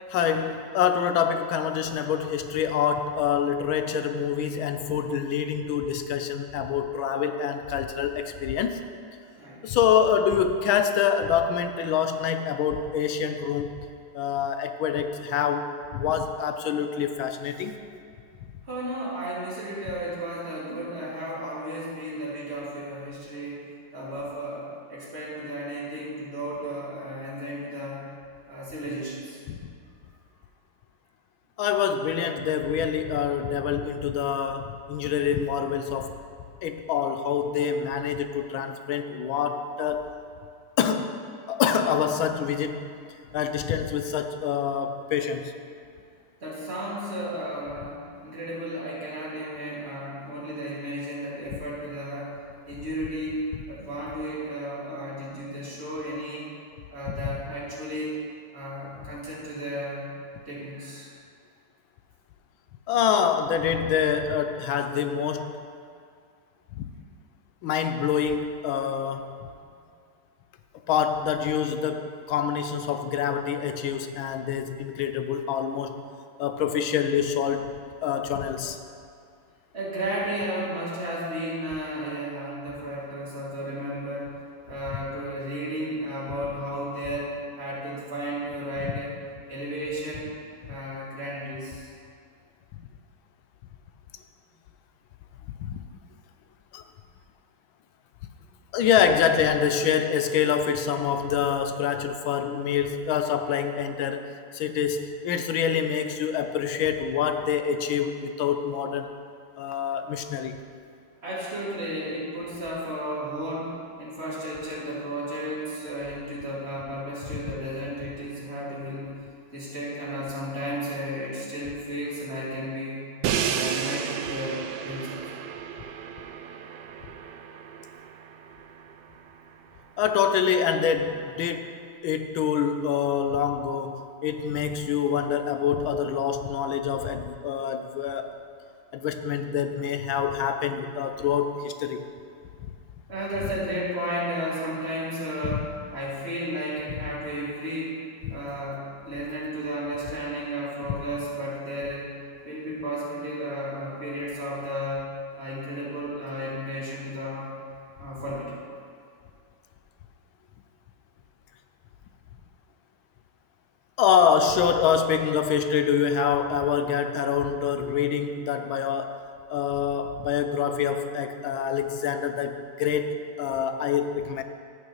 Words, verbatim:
Hi, uh, today topic of conversation about history, art, uh, literature, movies, and food, leading to discussion about travel and cultural experience. So, uh, do you catch the documentary last night about ancient Rome uh, aqueducts? Have was absolutely fascinating. Oh no, I missed it. Uh, it was the good. I have always been the bit of uh, history, the buff, uh, expect to the anything to doubt uh, uh, enzyme to the uh, civilizations. I was brilliant. They really uh, delved into the engineering marvels of it all. How they managed to transport water our such visit at distance with such uh, patience. That sounds uh, uh, incredible. I cannot ima- uh, only the imagine that effort to the ingenuity that want to it. Uh, uh, did you the show any uh, that actually uh, consent to the techniques? Uh, that it they, uh, has the most mind-blowing uh, part that uses the combinations of gravity achieves and these incredible almost uh, proficiently solved uh, channels. A gravity around must has been uh, yeah, and the factors also remember uh, to reading about how they had to find to write uh, elevation uh, granities. Yeah, exactly, and the sheer scale of it, some of the scratch for meals uh, supplying entire cities, it really makes you appreciate what they achieved without modern uh, machinery. Absolutely, it puts of our own infrastructure, the projects uh, into the uh, perspective, the doesn't it is have to build this tech and uh, sometimes uh, it still feels like can be uh, limited to your dreams also. Uh, totally, and they did it too uh, long ago. It makes you wonder about other lost knowledge of ad- uh, adv- investment that may have happened uh, throughout history. Uh, that's a great point. Uh, sometimes uh, I feel like I have to every uh, learn to the understanding of progress, but there will be possible uh, uh, periods of the uh, incredible uh, invitation to the uh, forgetting. Uh, sure. Uh, speaking of history, do you have ever get around uh, reading that bio, uh, biography of Alex- uh, Alexander the Great? Uh, I recommend.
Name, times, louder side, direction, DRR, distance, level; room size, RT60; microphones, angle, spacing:
voice 1, 0.1-8.8 9.6-13.9 14.1-17.8 29.5-29.6 31.6-36.1 36.6-40.1 40.8-41.2 41.5-42.9 43.3-45.5 57.2-57.3 62.9-65.5 66.8-66.9 67.6-69.4 70.9-76.0 76.4-77.7 78.0-78.8 88.8-88.9 95.6-95.8 96.7-96.8 98.7-104.3 104.5-109.1 109.6-110.6 130.0-131.7 132.0-138.3 138.9-142.1 148.2-148.3 164.0-169.2 169.5-174.4, left 8 dB, 80° left, 8 dB, 1.4 m, -26 dB
voice 2, 9.3-9.8 18.6-23.6 23.9-28.0 28.5-29.4 43.3-43.4 46.4-52.3 52.7-53.4 53.7-56.5 56.9-58.2 58.5-60.1 60.5-61.1 79.7-84.4 84.7-89.2 89.5-90.3 90.7-91.9 111.2-119.1 119.5-123.0 123.4-125.2 143.1-148.0 148.3-152.1 152.4-155.1 155.3-157.5 158.0-158.6, equal, 30° right, -7 dB, 2.5 m, -33 dB
Crash cymbal, 123.2-129.2, right 8 dB, 75° right, 1.0 m, -32 dB
15.0 x 6.5 x 3.1 m, 2.3 s
omnidirectional pair, 2.2 m